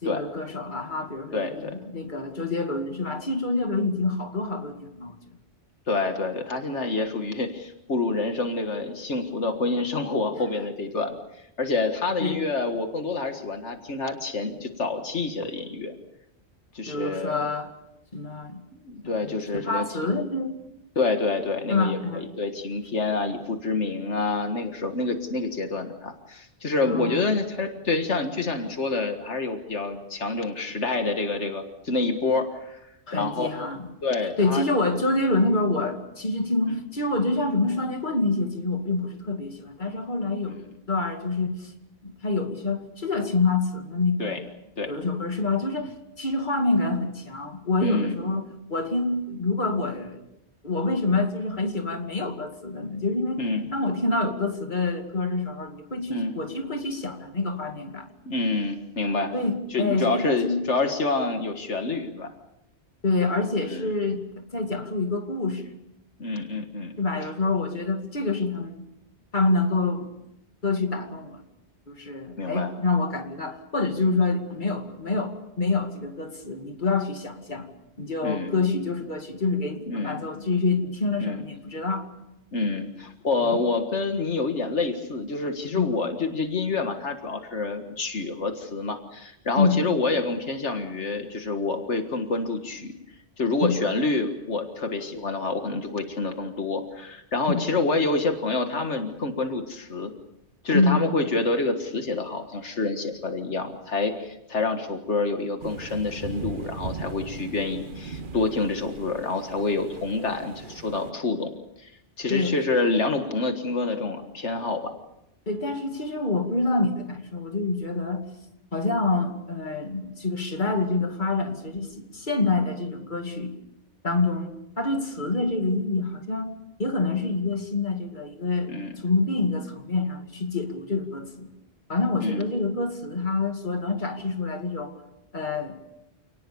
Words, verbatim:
这个歌手了哈，比如说对对那个周杰伦是吧？其实周杰伦已经好多好多年了，我觉得。对对对，他现在也属于步入人生这个幸福的婚姻生活后面的这一段，而且他的音乐我更多的还是喜欢他听他前就早期一些的音乐，就是比如说什么，对，就是什么，对对对，那个也可以，对，晴天啊，以父之名啊，那个时候那个那个阶段的他，就是我觉得他对像就像你说的，还是有比较强这种时代的这个这个就那一波。然后对对，其实我周杰伦那边我其实听，其实我觉得像什么双截棍那些，其实我并不是特别喜欢，但是后来有一段就是他有一些是叫青花瓷的那个，对对，有一首歌是吧？就是其实画面感很强。我有的时候我听，如果我我为什么就是很喜欢没有歌词的呢？就是因为当我听到有歌词的歌的时候，你会去我去会去想着那个画面感。嗯，明白。对，就主要是主要是希望有旋律，是吧？对，而且是在讲述一个故事，嗯嗯嗯，是吧？有时候我觉得这个是他们，他们能够歌曲打动我，就是哎让我感觉到，或者就是说没有没有没有这个歌词，你不要去想象，你就歌曲就是歌曲，就是给你一个伴奏，至于你听了什么你也不知道。嗯，我我跟你有一点类似，就是其实我就就音乐嘛，它主要是曲和词嘛，然后其实我也更偏向于，就是我会更关注曲，就如果旋律我特别喜欢的话，我可能就会听得更多。然后其实我也有一些朋友，他们更关注词，就是他们会觉得这个词写得好，像诗人写出来的一样，才才让这首歌有一个更深的深度，然后才会去愿意多听这首歌，然后才会有同感，受到触动。其实就是两种不同的听歌的这种偏好吧。对，但是其实我不知道你的感受，我就是觉得好像呃这个时代的这个发展，随着现代的这种歌曲当中，它对词的这个意义好像也可能是一个新的这个一个从另一个层面上去解读这个歌词。好像我觉得这个歌词它所能展示出来这种呃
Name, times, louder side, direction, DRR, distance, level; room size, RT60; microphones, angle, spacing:
voice 1, 0.0-5.2 12.2-12.4 16.9-17.7 18.1-18.6 19.0-19.4 19.7-20.6 21.7-22.3 26.9-27.4 33.1-33.9 34.4-41.7 42.0-44.4 44.9-50.2 50.6-53.4 53.7-58.1 59.3-60.7 63.0-65.7 67.0-68.9 69.3-70.1 70.6-71.4 71.9-77.7 78.0-82.1 85.7-85.9 89.6-89.9 93.6-93.8 97.5-97.6 100.7-101.1 112.3-112.6 115.5-118.2 118.7-123.5 124.0-126.5 126.8-128.7 129.0-131.5 131.9-135.0 135.3-135.8, left 3 dB, 45° left, 4 dB, 2.5 m, -27 dB
voice 2, 1.3-1.7 5.9-11.2 11.6-15.9 16.7-17.4 18.8-20.1 21.0-32.8 33.1-33.5 34.0-34.6 44.2-44.4 44.8-44.9 47.8-48.2 53.4-53.7 56.1-56.3 58.3-59.3 59.7-62.3 63.6-63.9 66.2-66.9 72.4-72.7 78.2-78.6 79.9-80.3 81.2-81.4 82.5-92.9 93.4-100.1 100.6-111.5 111.8-111.9 112.2-114.9 128.7-128.9 132.2-132.4, left 3 dB, 80° left, 6 dB, 2.0 m, -27 dB
sound 1, 105.6-111.1, right 5 dB, 50° right, 1.2 m, -39 dB
29.0 x 19.0 x 7.0 m, 0.86 s
omnidirectional pair, 1.2 m